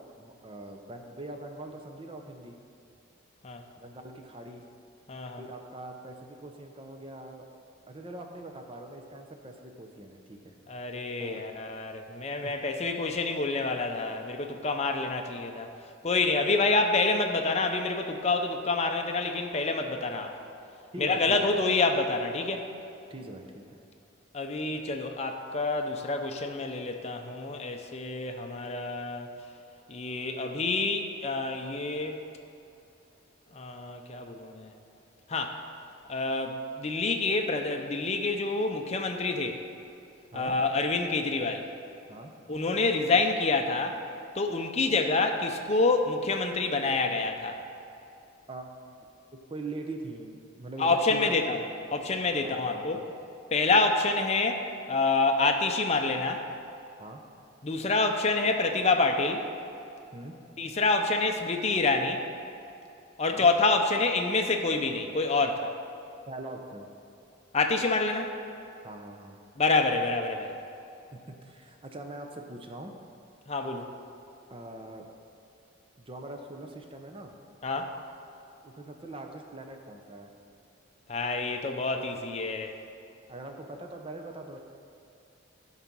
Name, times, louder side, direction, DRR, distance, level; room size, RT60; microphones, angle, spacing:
voice 1, 0.0-2.6 3.8-4.6 5.4-7.5 7.9-10.5 11.2-11.4 12.4-12.5 20.9-21.5 23.1-23.8 40.3-40.5 42.1-42.3 48.5-49.0 49.5-51.4 52.4-53.1 57.0-57.2 60.1-60.4 63.3-63.5 66.3-66.9 68.8-69.4 71.1-72.9 74.5-75.0 76.0-77.3 78.6-80.3 83.3-84.6, right 2 dB, 25° right, 4 dB, 0.6 m, -42 dB
voice 2, 5.1-5.4 10.7-15.7 16.0-20.3 21.0-22.7 24.3-29.3 29.9-32.2 33.5-34.7 35.3-35.6 36.1-39.6 40.3-41.7 42.5-44.0 44.3-47.6 50.8-51.6 51.9-53.0 53.5-56.5 57.6-59.5 60.6-62.2 63.2-65.8 67.5-68.3 69.6-70.6 73.5-73.8 77.6-77.9 81.1-82.7, left 3 dB, 30° left, 4 dB, 0.5 m, -27 dB
11.0 x 4.1 x 6.0 m, 2.7 s
head